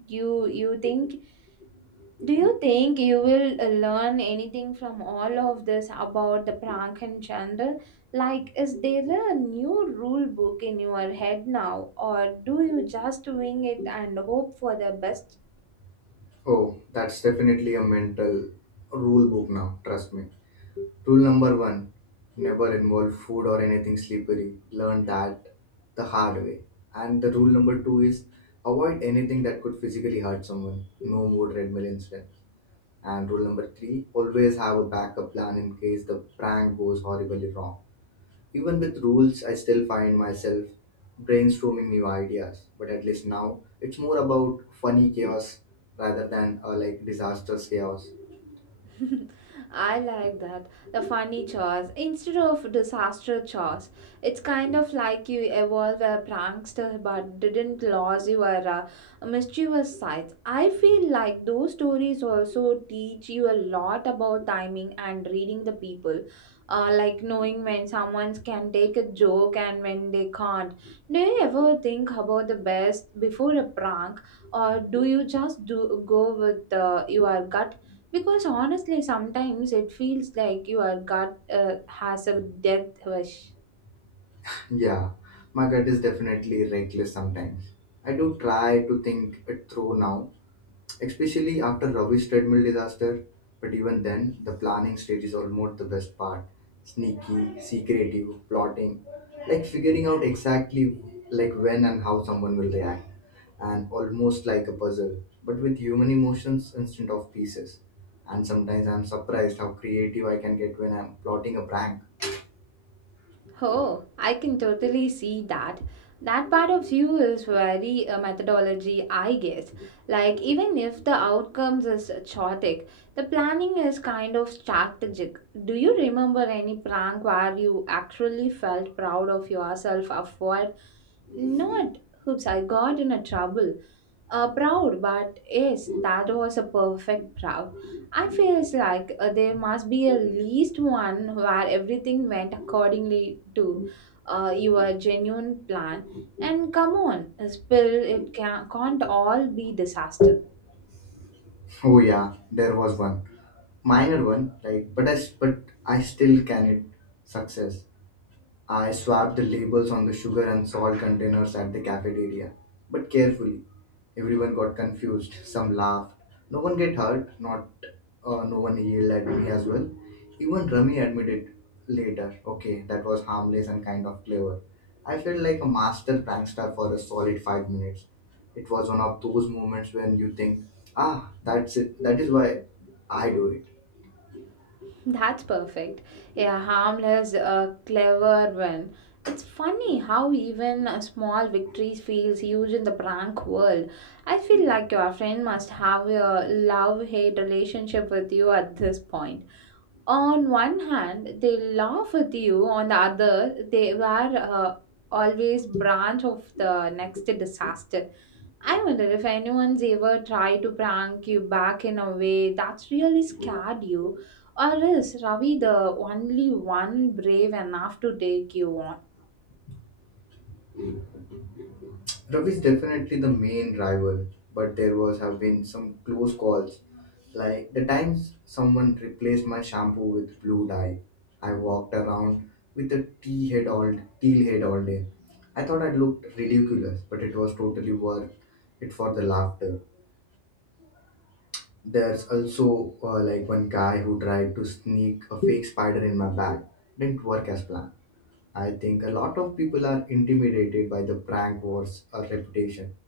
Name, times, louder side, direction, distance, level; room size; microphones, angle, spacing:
voice 1, 0.1-1.1 2.2-7.8 8.1-15.1 49.0-50.6 50.9-53.8 54.2-66.2 66.7-70.7 71.1-74.1 74.5-77.7 78.1-83.5 113.6-115.7 116.2-122.8 123.2-125.3 125.5-130.7 131.4-131.9 132.3-133.7 134.3-137.7 138.1-143.8 144.3-146.0 146.4-150.1 185.1-188.9 189.3-199.4 200.1-204.7 205.1-208.0 208.6-214.1 214.6-219.0, right 6 dB, 70° right, 0.9 m, -24 dB
voice 2, 2.2-2.5 6.7-6.8 12.8-12.9 13.8-13.9 16.5-18.5 18.9-20.3 20.8-21.8 22.4-25.4 26.0-26.6 26.9-28.2 28.6-32.2 33.0-37.7 38.5-40.7 41.3-44.6 44.8-45.5 46.0-48.6 49.7-49.8 51.0-51.1 57.1-57.3 75.0-75.1 84.4-87.7 88.0-90.3 91.0-93.2 93.6-96.4 97.0-103.1 103.6-105.2 105.4-107.7 108.3-112.4 113.7-113.9 131.3-131.8 135.9-136.3 137.7-138.4 140.1-140.2 142.5-142.7 143.7-143.9 144.5-144.8 146.1-146.5 148.2-148.3 150.2-150.4 151.2-151.4 151.7-153.4 153.8-155.6 155.8-156.8 157.3-157.8 158.7-162.5 162.9-163.6 164.2-166.1 166.5-167.7 168.2-171.5 171.9-174.6 175.0-178.0 178.6-180.6 181.0-182.6 183.1-183.6 184.3-184.4 184.8-184.9 185.9-186.4 189.2-189.4 189.8-189.9 205.7-205.8 208.6-208.7 213.4-213.6 219.7-219.8 220.7-224.3 224.5-227.0 227.3-231.0 231.4-232.4 232.8-235.1 235.5-238.3 238.8-239.8 241.5-246.6 247.0-247.9 248.5-252.9, left 2 dB, 80° left, 0.4 m, -25 dB
2.4 x 2.1 x 2.6 m
omnidirectional pair, 1.4 m